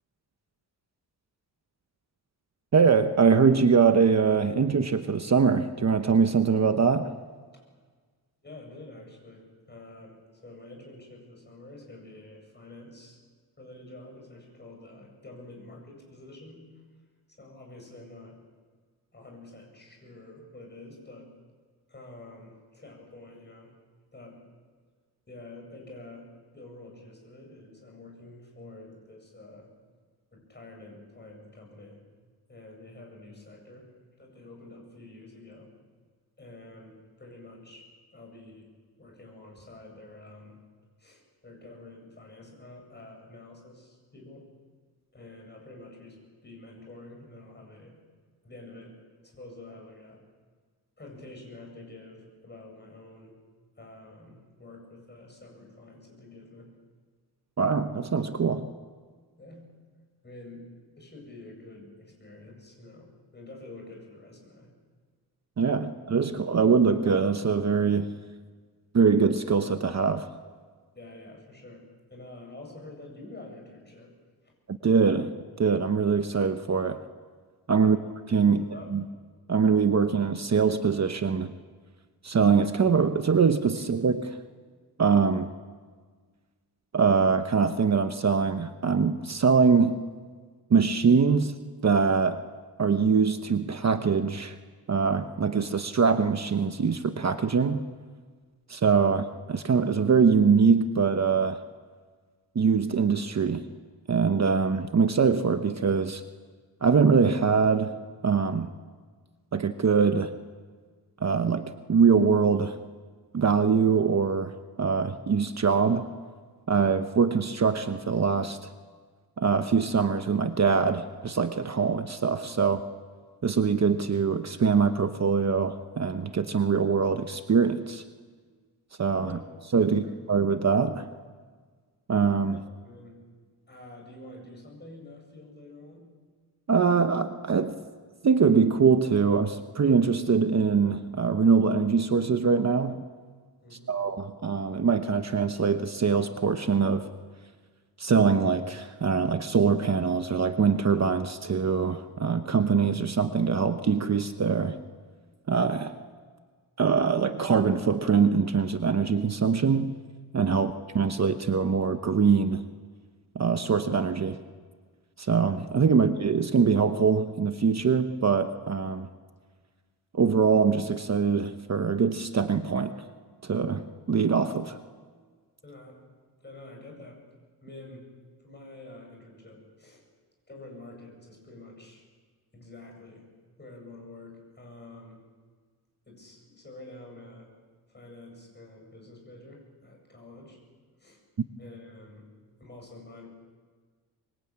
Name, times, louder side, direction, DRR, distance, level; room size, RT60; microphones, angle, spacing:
voice 1, 2.7-7.1 57.6-58.7 65.6-68.1 68.9-70.3 74.7-75.3 75.6-77.0 77.7-78.0 78.3-78.6 78.9-79.0 79.5-81.5 82.2-84.4 85.0-85.5 86.9-90.0 90.7-91.5 91.8-92.4 92.8-94.6 94.9-97.8 98.7-101.6 102.5-103.6 104.1-106.2 106.8-107.9 108.2-108.7 109.5-110.3 111.2-112.7 113.3-114.5 114.8-116.0 116.7-118.7 119.4-122.8 123.4-128.0 129.0-129.4 129.7-130.0 130.3-131.1 132.1-132.6 136.7-137.7 138.2-143.0 143.9-147.0 148.0-154.8 155.5-155.9 156.8-160.0 160.3-162.6 163.3-164.4 165.2-169.1 170.1-172.9 173.4-173.8 174.1-174.8, right 5 dB, 40° right, 8 dB, 1.1 m, -23 dB
voice 2, 8.4-13.2 13.6-16.8 17.4-18.4 19.1-21.3 21.9-23.7 24.1-24.4 25.3-29.7 30.3-32.0 32.5-33.9 34.2-35.7 36.4-37.9 38.1-38.7 39.0-40.6 41.0-44.5 45.1-47.9 48.4-50.2 51.0-53.3 53.8-56.7 59.4-59.7 60.2-64.7 70.9-74.1 74.4-74.5 77.8-78.0 78.5-79.1 129.2-129.4 129.8-130.2 132.5-133.2 133.7-136.1 143.6-143.9 160.5-160.7 175.6-176.0 176.4-177.2 177.6-180.0 180.5-182.0 182.5-183.3 183.6-185.2 186.1-187.5 187.9-190.6 191.0-191.2 191.6-192.3 192.6-193.3, left 2 dB, 25° left, 1 dB, 7.9 m, -48 dB
24.5 x 22.5 x 8.8 m, 1.5 s
wide cardioid pair, 120°, 39 cm